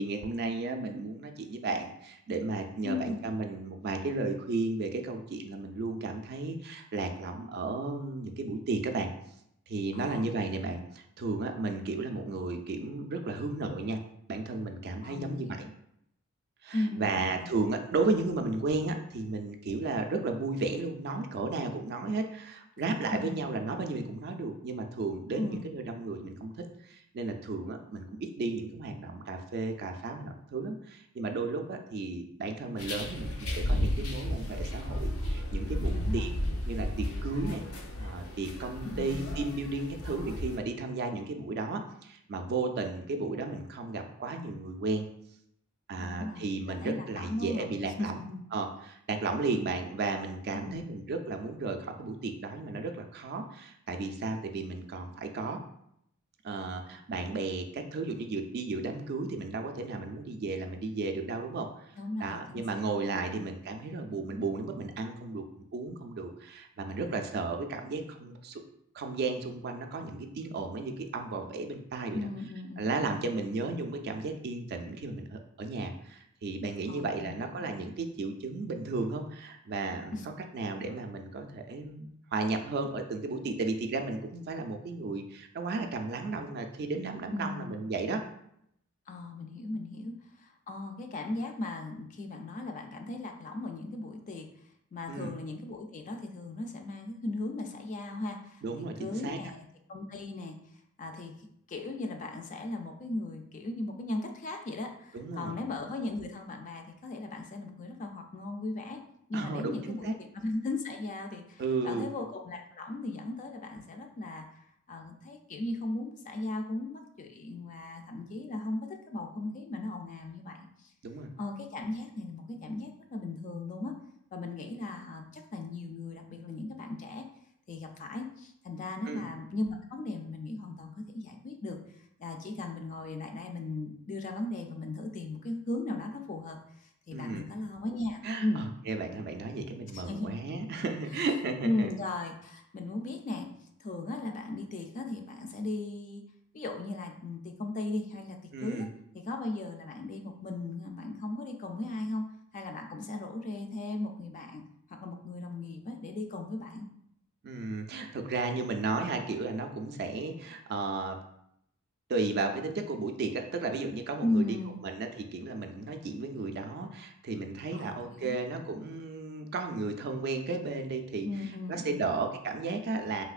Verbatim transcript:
Thì ngày hôm nay á, mình muốn nói chuyện với bạn để mà nhờ bạn Ừm, cho mình một vài cái lời khuyên về cái câu chuyện là mình luôn cảm thấy lạc lõng ở những cái buổi tiệc các bạn. Thì nó là như ờ, vầy nè bạn, thường á, mình, kiểu là, một người, kiểu, rất là hướng nội nha, bản thân mình cảm thấy ờ, giống mình như hiểu. vậy. Ừm, ừm, Và thường á, đối với những người mà mình quen á, thì mình, kiểu là, rất là vui vẻ luôn, nói cỡ nào cũng nói hết, ráp lại với nhau là nói bao nhiêu mình cũng nói được. Nhưng mà thường đến những ừm, cái nơi đông người thì mình không thích, nên là thường á, mình cũng ít đi những cái hoạt động cà phê, cà pháo này nọ các thứ lắm. Nhưng mà đôi lúc á, thì bản thân mình lớn thì mình cũng sẽ có những cái mối quan hệ xã hội, những cái buổi tiệc như là tiệc cưới nè, ờ, tiệc công ty, team building các thứ, thì khi mà đi tham gia những cái buổi đó, mà vô tình cái buổi đó mình không gặp quá nhiều người quen, ờ, À, thì cảm mình thấy rất lạc là lõng, đúng dễ không? bị lạc lõng, ờ, lạc lõng liền bạn. Và mình cảm Ừm, thấy mình rất là muốn rời khỏi cái buổi tiệc đó nhưng mà nó rất là khó. Tại vì sao? Tại vì mình còn phải có, ờ, bạn bè các thứ, ví dụ như dự đi dự đám cưới thì mình đâu có thể nào mình muốn đi về là mình đi về được đâu, đúng hông? đúng rồi, Đó, chính nhưng mà xác. ngồi lại thì mình cảm thấy rất là buồn, mình buồn đến mức mình ăn không được, mình uống không được, và mình rất là sợ cái cảm giác không x không gian xung quanh nó có những cái tiếng ồn nó như cái ong vò vẽ bên tai vậy đó. Ừm, ừm, Lá làm cho mình nhớ nhung cái cảm giác yên tĩnh khi mà mình ở ở nhà. Thì bạn nghĩ như ờ, vậy mình là nó có hiểu. là những cái triệu chứng bình thường hông? Và, ừm, có cách nào để mà mình có thể hòa nhập hơn ở từng cái buổi tiệc? Tại vì thiệt ra mình cũng hông phải là một cái người nó quá là trầm lắng đâu, nhưng mà khi đến đám đám đông là Ừm. mình vậy đó. Ờ, mình hiểu, mình hiểu. Ờ, cái cảm giác mà khi bạn nói là bạn cảm thấy lạc lõng ở những cái buổi tiệc, mà thường Ừm, là những cái buổi tiệc đó thì thường nó sẽ mang cái khuynh hướng là xã giao ha, đúng tiệc rồi, chính cưới xác nè, á. tiệc công ty nè, à, thì, k kiểu như là, bạn sẽ là một cái người, kiểu như, một cái nhân cách khác vậy đó. Đúng Còn rồi. nếu mà ở với những người thân bạn bè thì có thể là bạn sẽ là một người rất là hoạt ngôn, vui vẻ, nhưng mà Ờ, đến đúng, những cái chính buổi xác. tiệc mà mang tính xã giao thì bạn thấy Ừ, vô cùng lạc lõng thì dẫn tới là bạn sẽ rất là Ờ, thấy, kiểu như, không muốn xã giao, không muốn bắt chuyện và thậm chí là hông có thích cái bầu không khí mà nó ồn ào như vậy. đúng rồi. Ờ, cái cảm giác này là một cái cảm giác rất là bình thường luôn á, và mình nghĩ là, ờ, chắc là nhiều người, đặc biệt là những cái bạn trẻ thì gặp phải. Thành ra nếu Ừm, mà nhưng mà cái vấn đề mình nghĩ hoàn toàn có thể giải quyết được, à, chỉ cần mình ngồi lại đây mình đưa ra vấn đề và mình thử tìm một cái hướng nào đó nó phù hợp, thì bạn đừng ừm. có lo quá nha. Ừm. Ô kê bạn ơi, bạn nói vậy cái mình mừng quá. Ừm, rồi, mình muốn biết nè, thường á là bạn đi tiệc á thì bạn sẽ đi ví dụ như là, ừm, tiệc công ty đi hay là tiệc cưới á, Ừm. thì có bao giờ là bạn đi một mình, à, bạn không có đi cùng với ai hông? Hay là bạn cũng sẽ rủ rê thêm một người bạn hoặc là một người đồng nghiệp á để đi cùng với bạn? Ừm, thực ra như mình nói ha, kiểu là, nó cũng sẽ, ờ, tùy vào cái tính chất của buổi tiệc á. Tức là ví dụ như có một người đi Ừm, cùng mình á, thì, kiểu là, mình cũng nói chuyện với người đó, thì mình thấy là ờ, ô hiểu. kê, nó cũng có người thân quen kế bên đi, thì Ừm, nó ừm. sẽ đỡ cái cảm giác á là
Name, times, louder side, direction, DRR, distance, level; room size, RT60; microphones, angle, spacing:
voice 1, 0.0-9.1 9.7-14.0 14.3-15.7 16.6-26.5 26.8-36.3 36.7-37.6 38.0-45.1 45.9-48.2 48.5-55.6 56.4-61.8 62.2-65.4 65.7-68.6 68.9-72.3 72.8-80.2 80.5-88.2 95.1-95.3 98.6-99.4 105.1-105.6 109.3-110.2 111.6-112.1 121.0-121.3 129.1-129.2 137.1-137.5 138.2-141.9 148.5-148.9 157.4-161.2 162.1-164.6 164.8-171.3 171.7-173.2, right 3 dB, 50° right, 5 dB, 0.3 m, -34 dB
voice 2, 2.8-3.2 9.9-10.4 10.7-10.8 15.0-15.7 16.7-17.6 22.8-22.9 23.1-23.5 25.4-25.8 35.9-36.4 38.8-39.4 40.0-40.4 46.0-48.4 50.5-51.0 62.0-62.9 63.2-63.5 72.1-73.3 76.9-77.6 80.1-80.2 87.3-87.7 89.1-94.5 94.9-100.6 101.0-101.3 101.7-109.0 109.3-114.5 114.9-120.7 121.4-123.9 124.3-127.2 127.7-131.8 132.2-136.6 137.1-138.7 139.9-140.3 141.6-143.5 143.8-146.2 146.5-148.9 149.1-152.2 152.5-154.6 154.9-156.9 164.2-164.9 167.7-168.4 171.2-172.2, left 2 dB, 35° left, 4 dB, 0.3 m, -37 dB
sound 1, 32.8-40.6, left 1 dB, 85° left, 0.6 m, -33 dB
3.2 x 2.8 x 2.4 m, 0.73 s
head